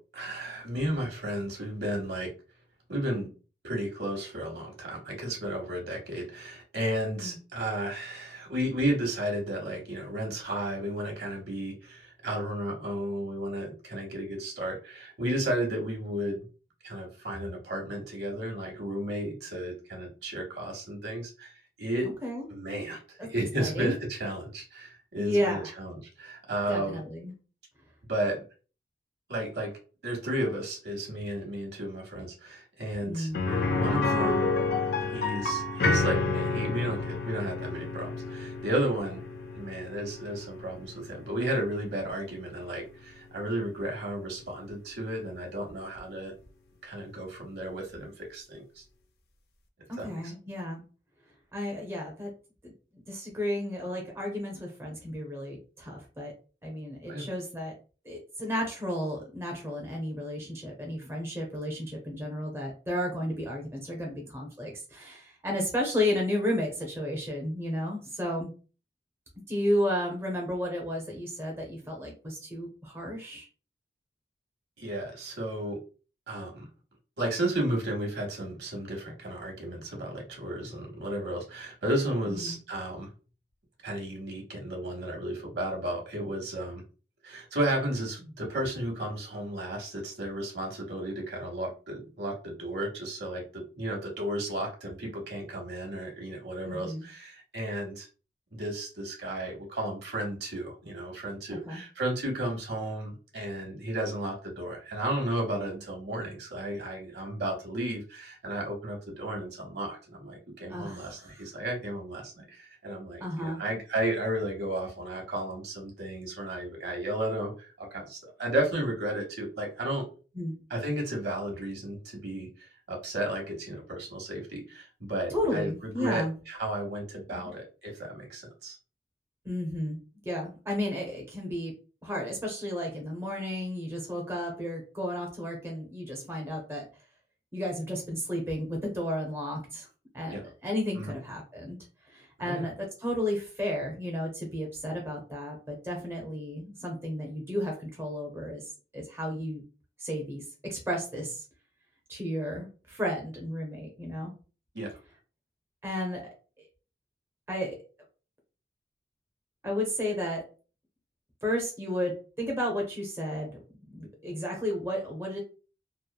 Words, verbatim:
Me and my friends, we've been like, we've been pretty close for a long time. Like it's been over a decade, and uh, we we had decided that like you know rent's high. We want to kind of be out on our own. We want to kind of get a good start. We decided that we would kind of find an apartment together, like a roommate to kind of share costs and things. It Okay, man, that's it has been exciting. a challenge. It has been a Yeah, challenge. Um, definitely. but like like, there's three of us, it's me and me and two of my friends, and Mm. one of them, he's he's like, man, he we don't get we don't have that many problems. The other one, man, there's there's some problems with him, but we had a really bad argument, and, like, I really regret how I responded to it, and I don't know how to kinda go from there with it and fix things, if that makes Okay, sense. yeah. I yeah, that d disagreeing, uh, like, arguments with friends can be really tough, but, I mean, it Right. shows that it's a natural natural in any relationship, any friendship, relationship in general, that there are going to be arguments, there are gonna be conflicts, and especially in a new roommate situation, you know? So, do you, um, remember what it was that you said that you felt like was too harsh? Yeah, so, um, like, since we moved in, we've had some some different kinda arguments about, like, chores and whatever else, but this one Mhm. was, um kinda unique and the one that I really feel bad about. It was, um so what happens is the person who comes home last, it's their responsibility to kinda lock the lock the door just so, like, the you know, the door's locked and people can't come in or, you know, whatever else. Mhm. And this this guy, we'll call him friend two, you know, friend two. Okay. Friend two comes home and he doesn't lock the door. And I don't know about it until morning. So I, I I'm about to leave and I open up the door and it's unlocked. And I'm like, who came home last night? Ugh. He's like, I came home last night. And I'm like, you know, Uh-huh. I, I I really go off when I call him some things when I I yell at him, all kinds of stuff. I definitely regret it too. Like I don't Mm. I think it's a valid reason to be upset, like it's, you know, personal safety, but I Totally, regret yeah. how I went about it, if that makes sense. Mhm. Yeah. I mean, it it can be hard, especially, like, in the morning, you just woke up, you're going off to work, and you just find out that you guys have just been sleeping with the door unlocked, Yeah. and anything could Mhm. have happened. And Right. that's totally fair, you know, to be upset about that, but definitely something that you do have control over is is how you say these express this to your friend and roommate, you know? Yeah. And I I would say that first, you would think about what you said, exactly what what it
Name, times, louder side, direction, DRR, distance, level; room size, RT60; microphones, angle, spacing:
voice 1, 0.0-2.3 2.9-3.3 3.6-16.5 16.8-22.1 22.5-27.0 28.1-28.4 29.3-29.7 30.0-34.5 35.0-39.2 39.5-46.3 46.8-48.8 50.0-50.3 57.1-57.3 74.8-75.8 76.3-76.7 77.2-83.1 83.8-86.8 87.2-98.1 98.5-120.0 120.7-128.8 140.3-140.4 140.9-141.1 142.4-142.6 154.7-154.9, right 1 dB, 80° right, 0 dB, 0.9 m, -33 dB
voice 2, 22.0-22.4 23.2-23.3 23.6-23.9 25.2-25.7 26.7-27.3 33.1-33.4 49.9-50.8 51.5-52.3 52.6-52.7 53.1-56.3 56.6-57.7 58.0-68.5 69.5-73.5 82.3-82.6 96.6-97.0 101.5-101.8 110.7-111.3 113.2-113.6 120.4-120.5 125.3-126.3 127.3-127.5 129.4-130.0 130.2-131.7 132.0-136.9 137.5-139.9 140.1-141.8 142.1-148.6 148.9-149.6 150.0-151.4 152.1-154.3 155.8-156.3 156.6-156.7 157.5-157.8 159.6-160.4 161.4-163.5 163.9-165.4, left 1 dB, 15° right, -1 dB, 0.6 m, -33 dB
sound 1, 33.3-43.1 43.4-43.5 46.0-46.1, left 3 dB, 60° left, 0.4 m, -30 dB
2.8 x 2.1 x 2.2 m, 0.36 s
head